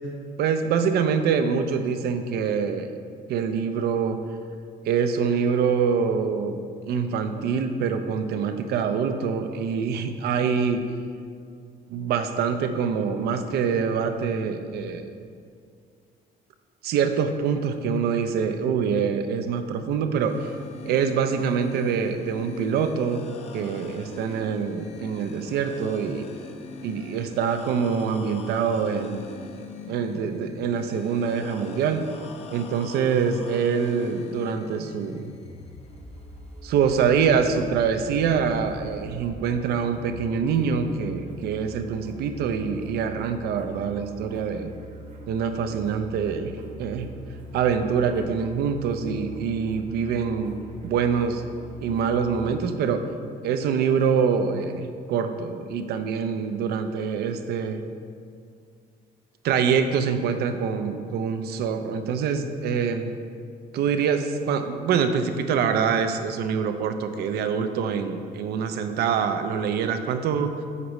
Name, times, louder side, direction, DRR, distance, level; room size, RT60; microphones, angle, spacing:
voice 1, 0.4-2.9 3.3-4.2 4.9-6.6 6.9-10.8 11.9-15.1 16.8-20.5 20.8-26.3 26.8-29.3 29.9-32.0 32.5-35.3 36.6-44.7 45.3-46.5 46.8-47.1 47.5-50.5 50.8-51.5 51.8-53.0 53.4-57.8 59.4-63.1 63.7-70.5, right 6 dB, 70° right, 8 dB, 0.5 m, -25 dB
sound 1, 20.3-39.3, left 4 dB, 40° left, 0.6 m, -43 dB
sound 2, 35.8-52.7, right 1 dB, 45° right, 1.0 m, -43 dB
8.1 x 5.2 x 3.0 m, 2.3 s
cardioid pair, 110°, 17 cm